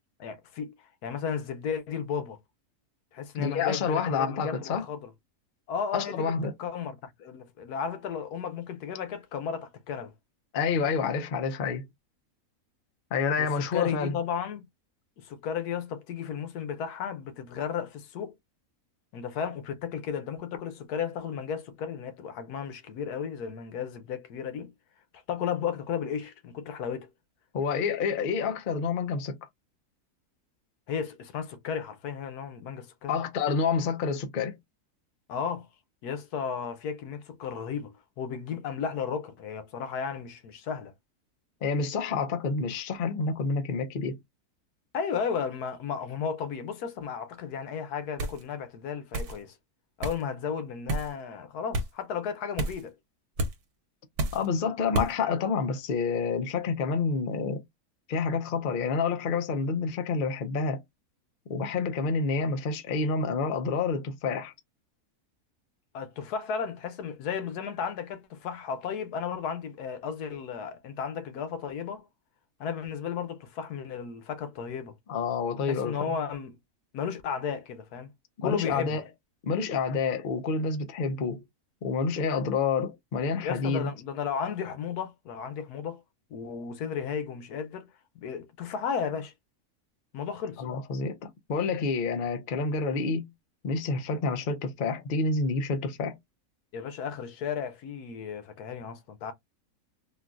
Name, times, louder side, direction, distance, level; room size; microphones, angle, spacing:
voice 1, 0.2-0.7 1.0-2.4 3.1-5.1 5.7-10.1 13.4-13.5 13.7-14.7 15.2-18.3 19.1-24.7 25.3-27.1 30.9-33.1 35.3-35.7 36.0-40.9 44.9-49.5 50.0-52.9 65.9-72.1 72.6-75.0 75.7-76.6 76.9-78.1 78.4-79.0 83.4-86.0 86.3-87.9 88.2-89.3 90.1-90.6 96.7-99.3, left 7 dB, 90° left, 1.3 m, -34 dB
voice 2, 3.3-4.8 5.9-6.5 10.5-11.9 13.1-14.2 27.5-29.4 33.1-34.5 41.6-44.2 54.3-57.6 58.1-60.8 61.5-64.5 75.1-76.2 78.4-79.0 79.4-81.4 81.8-83.9 90.6-93.3 93.6-96.2, left 5 dB, 55° left, 0.6 m, -28 dB
sound 1, 48.2-48.4 49.1-49.4 50.0-50.2 50.9-51.1 51.7-51.9 52.6-52.8 53.4-53.6 54.2-54.5 54.9-55.1, right 1 dB, 85° right, 1.3 m, -30 dB
3.7 x 2.4 x 2.4 m
omnidirectional pair, 1.6 m